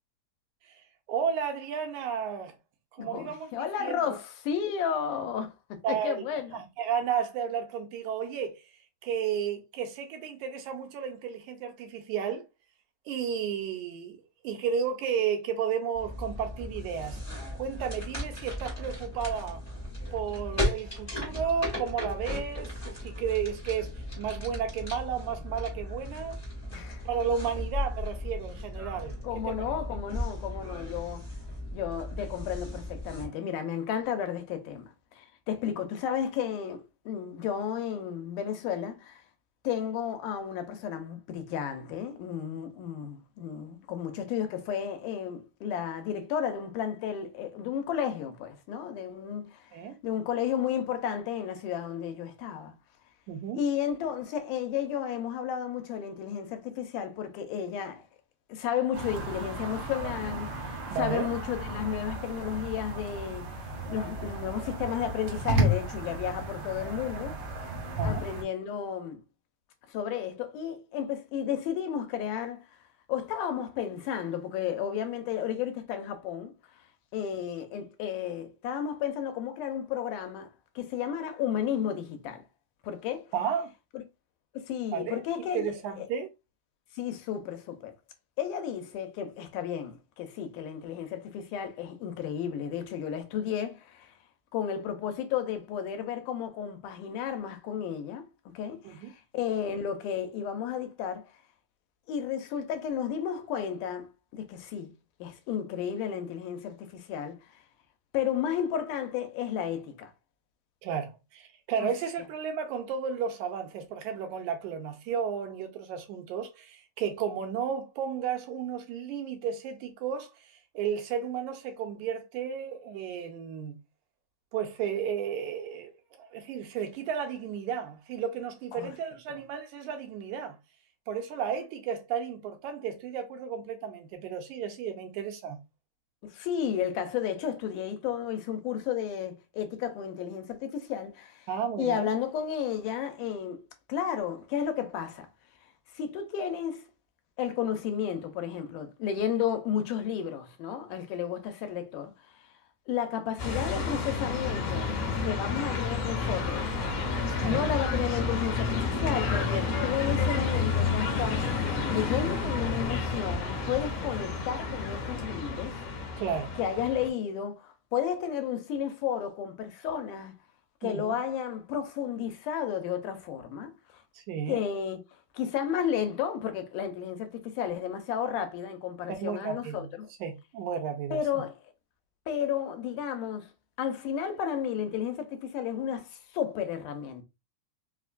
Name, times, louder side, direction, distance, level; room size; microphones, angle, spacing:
voice 1, 1.1-2.5 2.9-3.5 3.8-3.9 5.8-6.2 6.5-8.6 9.0-12.5 13.1-14.2 14.4-17.2 17.5-19.6 20.1-26.4 27.1-29.2 29.5-29.8 49.7-50.0 53.3-53.6 61.0-61.3 68.0-68.3 83.3-83.7 84.9-85.2 85.5-86.3 98.8-99.1 110.8-120.3 120.8-123.8 124.5-125.9 126.2-130.6 131.1-135.6 141.5-142.1 157.3-157.7 166.2-166.6 170.8-171.1 174.2-174.6 179.2-179.9 180.2-181.2, right 7 dB, 80° right, 2.0 m, -33 dB
voice 2, 3.0-6.5 26.7-27.0 29.2-31.2 31.7-39.2 39.6-49.7 50.0-52.7 53.5-58.1 58.5-63.5 63.9-67.4 68.0-69.2 69.9-72.6 73.1-76.5 77.1-80.5 80.8-82.4 82.8-83.3 83.9-84.0 84.5-85.7 86.0-86.1 86.9-88.0 88.4-94.1 94.5-101.3 102.1-104.9 105.2-107.4 108.1-110.1 111.8-111.9 128.7-128.9 136.2-141.5 141.8-143.6 143.9-145.3 145.9-146.8 147.4-152.1 152.9-154.9 155.2-156.7 157.4-161.5 161.9-165.8 166.6-170.3 170.8-174.0 174.5-175.0 175.3-180.1 181.1-181.5 182.3-183.5 183.8-187.2, left 9 dB, 85° left, 2.2 m, -32 dB
sound 1, 15.9-33.3, left 1 dB, 25° left, 0.3 m, -36 dB
sound 2, 58.9-68.4, right 1 dB, 60° right, 1.4 m, -33 dB
sound 3, 153.4-167.1, left 4 dB, 60° left, 2.3 m, -30 dB
5.0 x 2.1 x 2.5 m
omnidirectional pair, 3.5 m